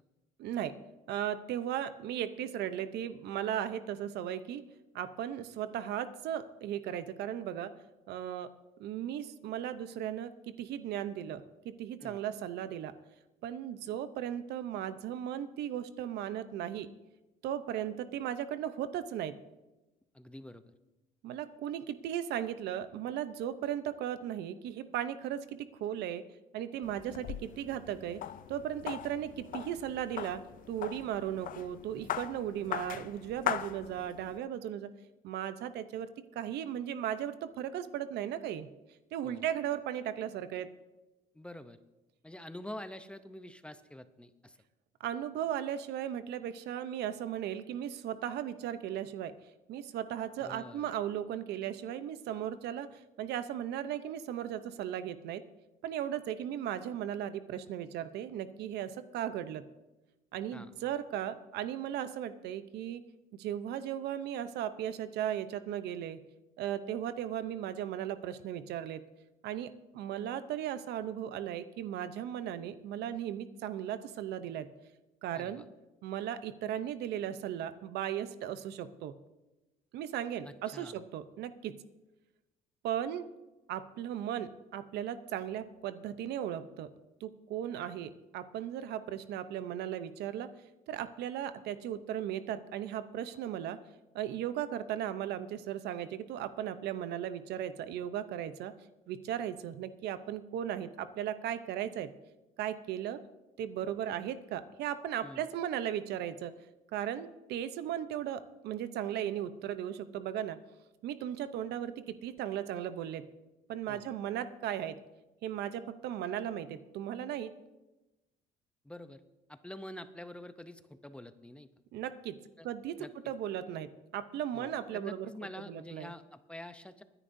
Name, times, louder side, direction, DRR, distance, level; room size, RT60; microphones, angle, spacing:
voice 1, 0.4-0.7 1.1-4.6 4.9-7.7 8.1-8.5 8.8-12.9 13.4-16.9 17.4-19.3 21.2-26.2 26.5-28.2 28.5-30.4 30.7-34.9 35.2-38.7 39.1-40.7 45.0-49.3 49.7-55.4 55.8-59.6 60.3-63.0 63.4-66.2 66.6-69.0 69.4-74.7 75.2-75.6 76.0-79.1 79.9-81.8 82.8-83.3 83.7-86.9 87.2-90.5 90.9-93.8 94.1-98.7 99.1-102.1 102.6-103.2 103.6-106.5 106.9-110.6 111.0-113.2 113.7-115.0 115.4-117.5 121.9-122.4 122.6-125.3 125.7-126.1, right 10 dB, 75° right, 12 dB, 0.7 m, -36 dB
voice 2, 20.1-20.7 39.2-39.4 41.3-41.8 42.2-44.6 50.4-50.9 60.5-60.7 75.3-75.6 80.4-81.0 105.2-105.5 113.9-114.1 118.8-119.2 119.5-121.7 122.6-122.7 123.0-123.3 124.5-127.0, left 1 dB, 5° left, 10 dB, 0.6 m, -47 dB
sound 1, 26.8-34.4, left 11 dB, 55° left, 0.5 m, -40 dB
24.5 x 10.0 x 2.7 m, 1.0 s
cardioid pair, 110°, 17 cm